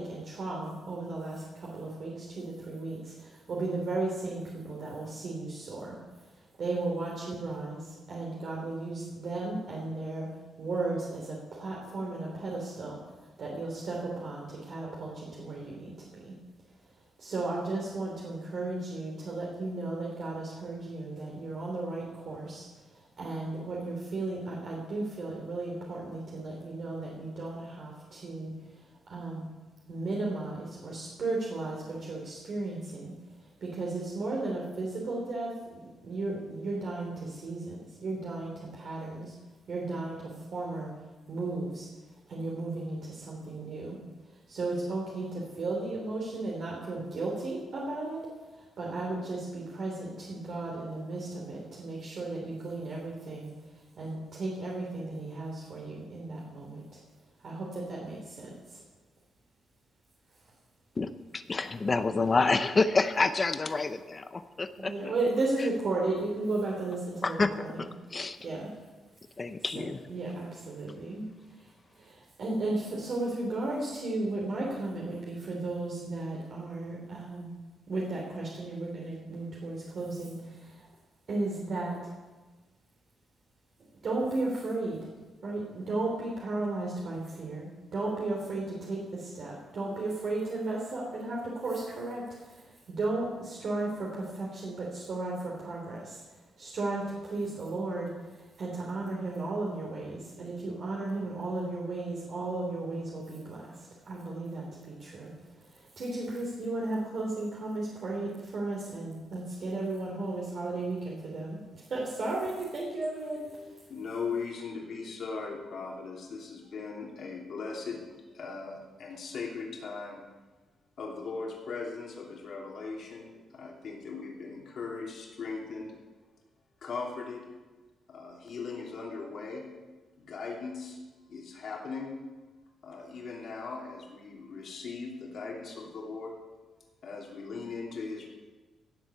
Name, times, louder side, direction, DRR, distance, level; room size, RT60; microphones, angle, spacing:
voice 1, 0.0-6.0 6.6-10.3 10.6-16.4 17.2-22.7 22.9-28.5 28.8-29.5 29.9-33.1 33.6-35.5 36.0-39.3 39.7-40.9 41.3-41.9 42.3-44.0 44.5-48.2 48.5-53.5 53.9-57.0 57.4-58.8 64.8-67.9 68.4-68.7 69.7-71.2 71.6-77.5 77.9-80.9 81.3-82.0 84.0-85.0 85.4-96.2 96.6-105.3 105.6-113.8, right 2 dB, 45° right, -3 dB, 3.0 m, -35 dB
voice 2, 61.0-65.1 67.2-67.5 67.8-68.4 69.4-70.0, left 3 dB, 20° left, 11 dB, 0.7 m, -28 dB
voice 3, 113.6-118.0 118.3-120.2 121.0-125.9 126.8-127.5 128.1-129.7 130.2-131.0 131.3-132.1 132.8-136.4 137.0-138.3, left 4 dB, 50° left, 0 dB, 3.0 m, -39 dB
17.0 x 7.9 x 6.9 m, 1.2 s
cardioid pair, 170°, 0 cm